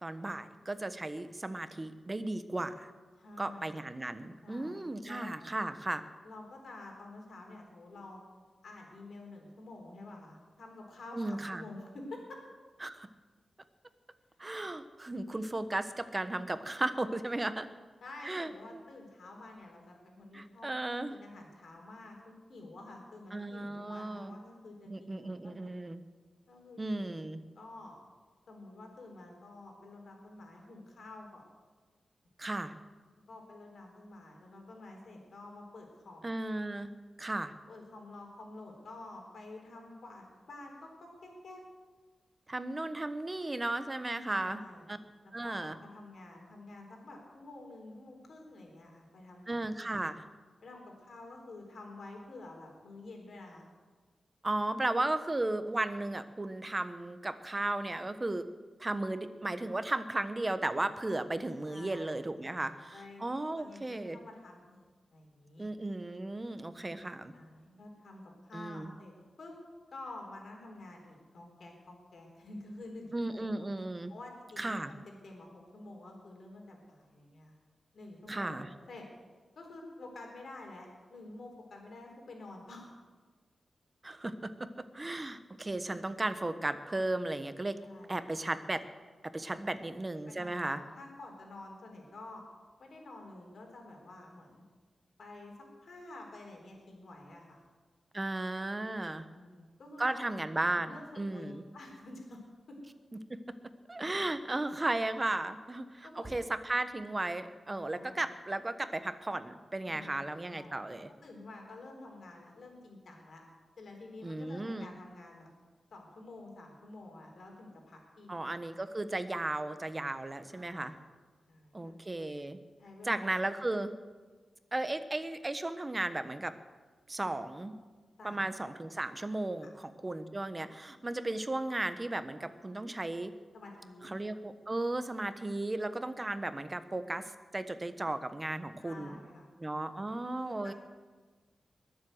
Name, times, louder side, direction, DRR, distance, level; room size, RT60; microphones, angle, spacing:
voice 1, 0.0-2.9 3.4-6.0 11.1-11.7 12.8-13.1 14.4-17.7 18.2-18.8 20.3-21.2 23.3-24.3 24.9-26.0 26.8-27.4 32.4-32.7 36.2-36.9 37.2-37.5 42.5-44.6 44.9-45.0 45.3-45.8 49.5-50.2 54.4-58.5 58.8-64.2 65.6-67.3 68.5-68.9 73.1-74.1 74.6-74.9 78.3-78.7 84.0-84.5 84.9-87.8 88.1-88.8 89.2-90.8 98.1-99.2 100.0-101.6 103.3-103.4 103.9-111.1 114.2-114.9 118.3-120.9 121.7-122.6 123.0-123.9 124.7-126.5 127.1-127.7 128.2-133.3 134.0-139.2 139.6-140.7, right 2 dB, 25° right, 11 dB, 1.0 m, -35 dB
voice 2, 3.2-3.7 4.4-5.4 6.2-8.2 8.6-12.4 18.0-20.7 21.1-25.7 26.5-27.3 27.6-28.0 28.5-31.4 33.3-36.3 37.7-41.6 44.3-44.8 45.2-49.4 49.8-50.1 50.6-53.6 61.7-62.1 62.5-63.2 63.6-65.7 67.3-69.6 69.9-73.5 74.1-77.6 77.9-79.1 79.6-82.9 87.8-88.1 89.4-89.9 90.3-92.4 92.8-94.6 95.2-97.6 99.3-102.4 102.7-102.8 106.0-106.4 107.9-108.3 109.8-113.4 113.8-115.5 115.9-118.4 120.5-121.0 121.5-122.0 122.8-123.3 128.2-128.8 129.6-129.7 133.5-134.1 138.8-139.5 140.0-140.1 140.4-140.7, left 2 dB, 70° left, 1 dB, 4.0 m, -49 dB
21.5 x 7.8 x 7.8 m, 1.4 s
wide cardioid pair, 95°, 0 cm